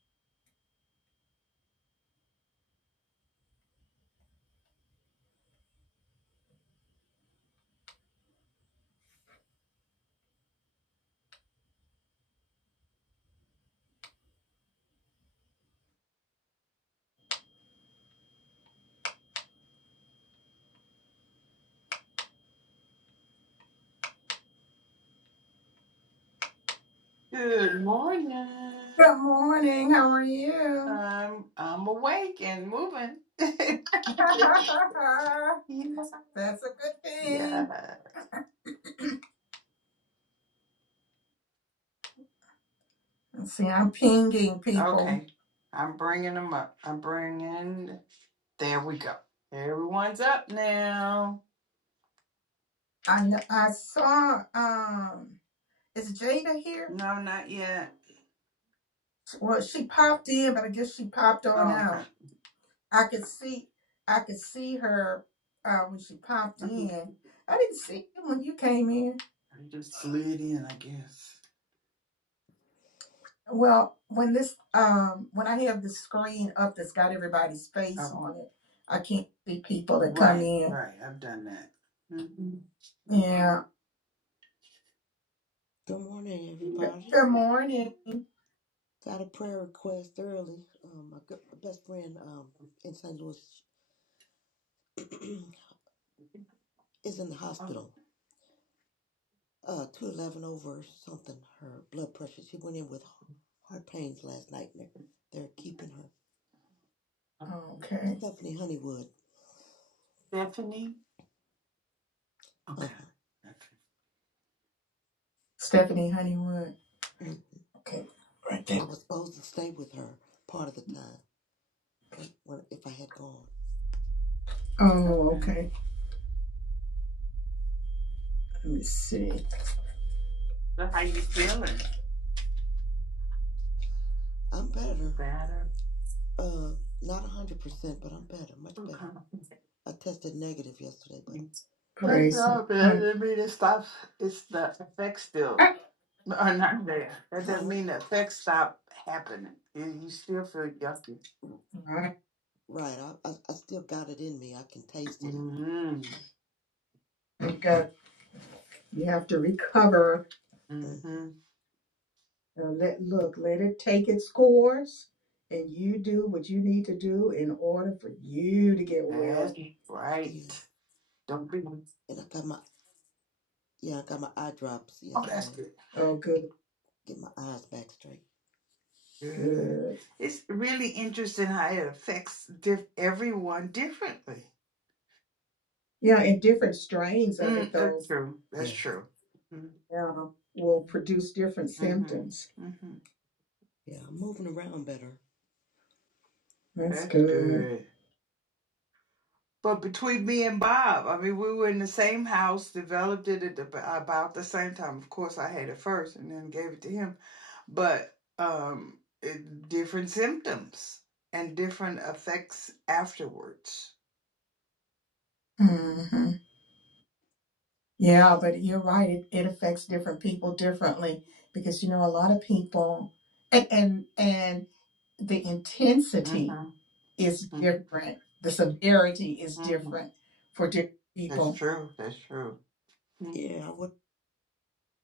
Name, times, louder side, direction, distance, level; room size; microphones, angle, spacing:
voice 1, 27.3-29.0 30.9-34.7 35.7-36.1 37.2-37.9 44.8-45.2 45.7-48.0 48.6-49.2 49.5-51.4 56.9-57.9 61.6-62.0 66.7-66.9 69.6-71.3 78.0-78.1 80.1-80.4 80.7-81.7 82.1-82.6 83.1-83.5 86.6-86.9 96.3-96.4 97.6-97.8 107.4-107.5 110.3-110.9 112.7-112.8 113.4-113.5 125.3-125.5 130.8-131.8 135.2-135.7 138.8-139.4 141.3-141.5 142.0-145.6 146.3-151.2 155.2-156.2 160.7-161.3 169.1-170.6 171.3-171.8 175.1-175.7 179.2-179.8 180.2-184.4 187.4-189.0 189.5-189.7 191.8-192.3 192.6-193.0 196.9-197.8 199.6-208.1 208.4-208.9 209.2-211.0 211.3-213.9 226.2-226.7 227.5-227.6 229.6-229.9 231.3-232.6 233.2-233.4, right 2 dB, 25° right, 0.6 m, -31 dB
voice 2, 29.0-31.0 34.2-35.6 36.3-37.7 38.1-38.2 38.6-38.7 39.0-39.2 43.3-45.2 53.0-55.3 55.9-56.9 59.3-62.0 62.9-63.6 64.1-65.2 65.6-67.1 67.5-69.2 73.5-78.4 78.9-79.2 79.5-80.7 83.1-83.6 87.1-88.2 107.4-108.2 115.6-116.7 117.9-118.1 118.4-118.8 122.1-122.3 124.8-125.7 128.6-129.9 131.1-131.7 142.0-142.4 142.8-143.0 145.6-145.7 151.7-152.1 156.0-156.3 157.4-157.8 158.3-160.2 162.6-165.0 165.5-169.5 175.9-176.4 179.3-179.9 186.0-188.0 189.9-190.3 190.5-192.4 196.8-197.6 215.6-216.4 218.0-221.2 221.5-223.0 223.5-224.6 225.2-226.5 227.2-228.1 228.4-230.1 230.5-230.8 231.2-231.5, left 1 dB, 70° left, 1.4 m, -25 dB
voice 3, 73.0-73.3 85.9-87.1 89.0-92.5 92.8-93.6 95.0-95.7 97.0-97.9 99.6-103.3 103.6-104.9 105.3-106.1 108.2-109.1 109.4-109.8 112.8-113.1 117.2-117.4 118.8-121.2 122.2-123.5 133.8-134.0 134.5-135.2 136.4-139.1 139.9-141.4 147.4-147.8 151.4-151.6 152.7-155.4 160.8-161.2 170.2-170.6 172.1-172.7 173.8-175.5 177.1-178.2 179.0-179.4 188.6-188.8 193.9-195.2 233.3-233.9, left 3 dB, 45° left, 0.5 m, -41 dB
sound 1, 123.5-138.2, right 3 dB, 90° right, 0.4 m, -32 dB
3.6 x 2.2 x 2.7 m
head